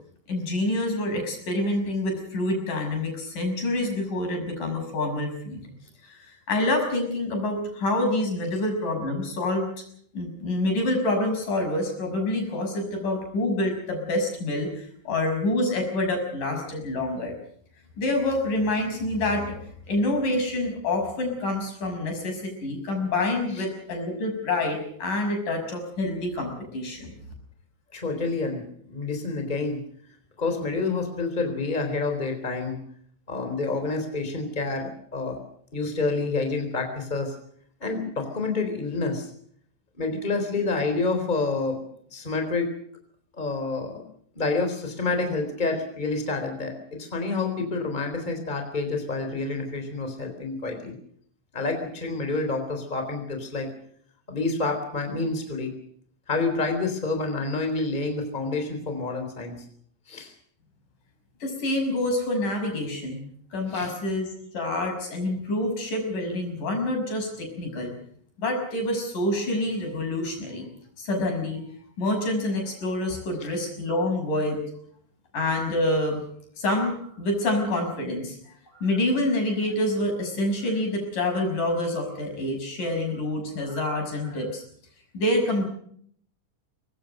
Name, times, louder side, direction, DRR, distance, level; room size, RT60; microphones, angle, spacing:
voice 1, 0.3-5.6 6.0-9.7 10.1-17.3 18.0-19.6 19.9-27.1 61.4-63.2 63.5-67.9 68.4-70.7 71.0-71.6 72.0-74.6 75.3-76.2 76.6-78.4 78.7-84.6 85.1-85.6, left 1 dB, 80° left, 4 dB, 7.7 m, -27 dB
voice 2, 27.9-29.8 30.4-32.8 33.3-35.4 35.7-37.4 37.8-39.3 40.0-41.8 42.1-42.7 43.3-44.0 44.3-50.9 51.5-53.7 54.3-55.7 56.3-59.6 60.1-60.3 63.7-63.9, left 3 dB, 15° left, 4 dB, 3.8 m, -28 dB
23.5 x 20.5 x 6.6 m, 0.64 s
omnidirectional pair, 3.7 m